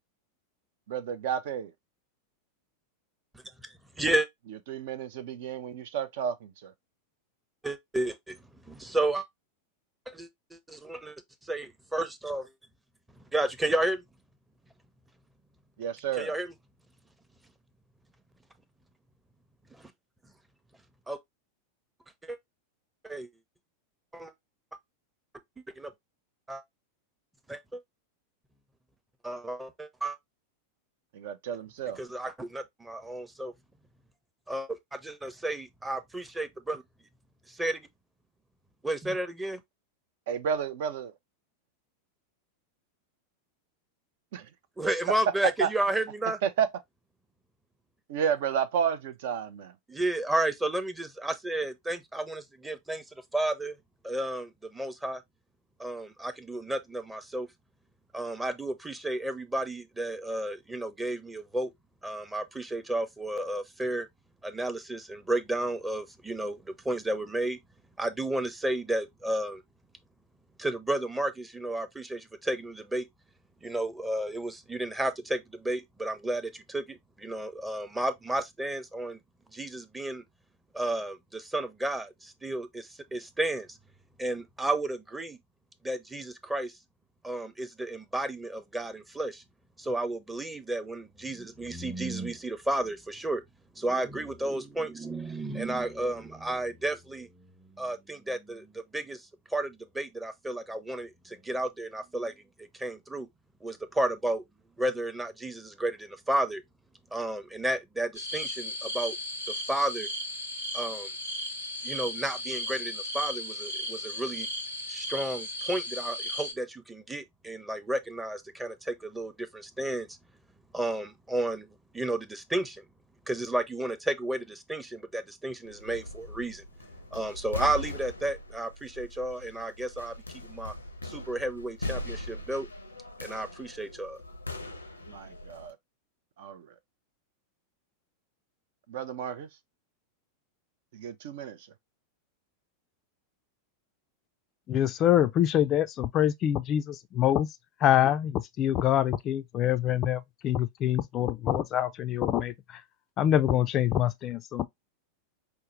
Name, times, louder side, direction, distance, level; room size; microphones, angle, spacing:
voice 1, 0.9-1.7 4.7-6.7 15.8-16.3 31.1-32.0 40.3-41.1 44.3-44.5 45.6-45.7 46.4-46.7 48.1-49.7 135.1-135.8 136.4-136.7 138.9-139.5 140.9-141.7, right 8 dB, 55° right, 0.4 m, -31 dB
voice 2, 3.6-4.3 7.6-8.4 8.7-9.3 10.1-11.2 11.4-12.5 13.3-14.0 16.2-16.5 19.7-19.9 21.1-21.2 22.2-22.4 23.0-23.3 24.1-24.3 25.8-25.9 26.5-26.6 27.5-27.8 29.2-29.7 30.0-30.1 32.0-33.5 34.5-36.8 37.5-37.8 38.8-39.6 44.8-46.4 49.9-53.0 53.3-53.8 54.0-55.2 55.8-57.5 58.1-61.7 62.0-64.1 64.4-67.6 68.0-69.6 70.6-73.1 73.6-79.2 79.5-80.2 80.7-83.8 84.2-85.4 85.8-86.8 87.2-89.4 89.8-93.4 93.8-97.3 97.8-102.3 102.7-103.3 103.6-104.4 104.8-106.6 107.1-109.2 109.5-110.1 110.7-111.1 111.8-114.5 114.9-120.2 120.7-121.7 121.9-122.8 123.3-126.6 127.1-130.7 131.0-132.7 133.2-134.2, right 1 dB, 10° right, 0.6 m, -32 dB
sound 1, 108.1-116.5, left 1 dB, 85° right, 1.2 m, -35 dB
sound 2, 125.7-135.7, left 1 dB, 85° left, 0.5 m, -40 dB
voice 3, 144.7-147.5 147.8-152.8 153.2-154.7, left 11 dB, 35° left, 0.3 m, -25 dB
5.4 x 2.0 x 3.1 m
figure-of-eight pair, 90°, 0 cm